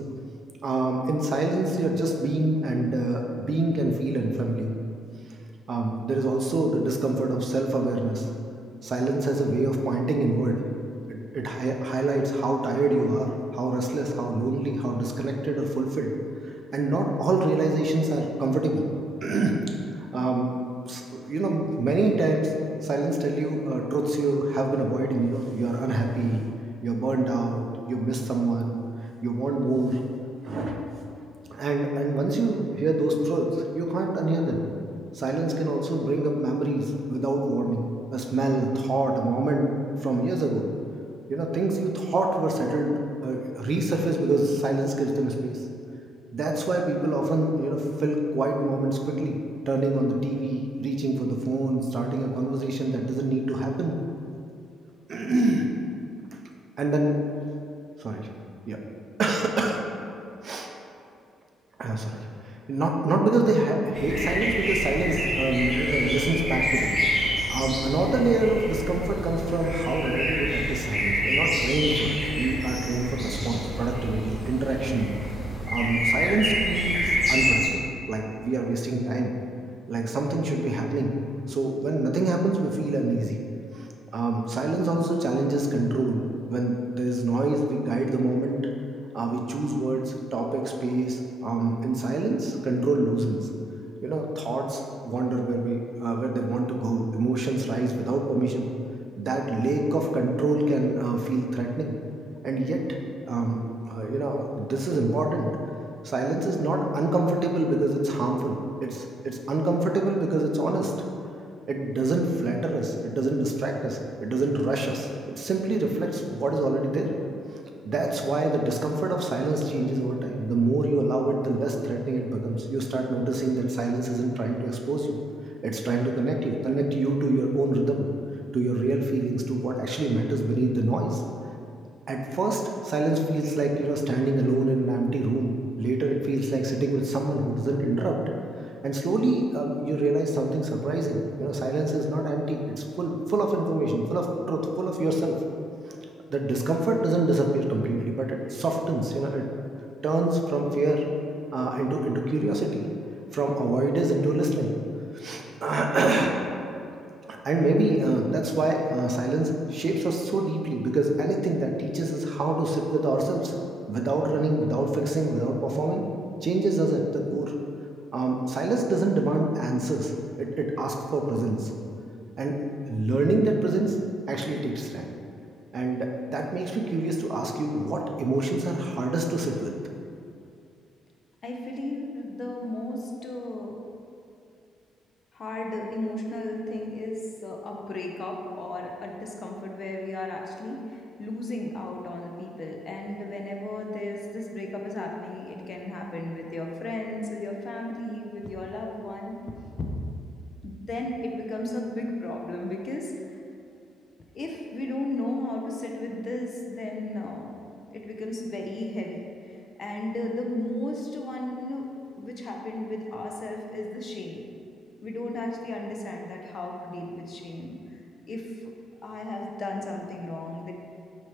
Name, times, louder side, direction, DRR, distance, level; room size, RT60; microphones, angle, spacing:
voice 1, 0.6-4.7 5.7-8.3 8.8-10.6 11.1-16.1 16.4-18.9 19.2-19.5 20.0-20.6 20.9-22.5 22.8-26.5 26.8-28.8 29.2-30.0 30.4-30.8 31.5-34.7 35.1-39.7 40.0-40.6 41.3-42.9 43.2-45.7 46.3-49.4 49.7-54.0 55.1-55.7 56.8-57.2 58.0-58.3 58.7-58.8 59.2-59.8 60.4-60.7 61.8-62.2 62.7-75.1 75.7-77.8 78.1-79.4 79.9-81.2 81.5-83.4 83.7-88.6 89.1-93.5 94.0-98.7 99.2-101.9 102.4-102.8 103.3-103.6 103.9-105.5 106.0-110.9 111.7-115.1 115.4-117.1 117.5-117.6 117.8-125.2 125.6-128.1 128.5-131.2 132.1-138.2 138.8-145.4 145.9-146.0 146.3-149.4 150.0-151.1 151.5-152.8 153.3-154.7 155.1-156.3 157.3-163.5 163.9-166.0 166.4-167.5 168.1-171.7 172.4-172.6 172.9-174.0 174.3-175.1 175.7-179.7, right 2 dB, 55° right, 2 dB, 0.4 m, -26 dB
sound 1, 63.9-77.7, equal, 10° right, 0.9 m, -27 dB
voice 2, 181.4-183.8 185.3-199.4 200.6-203.4 204.3-207.5 207.9-211.9 212.2-214.4 215.0-218.0 218.3-218.7 219.0-220.7, left 1 dB, 50° left, 1 dB, 0.5 m, -34 dB
4.4 x 2.9 x 3.2 m, 2.5 s
cardioid pair, 90°, 0 cm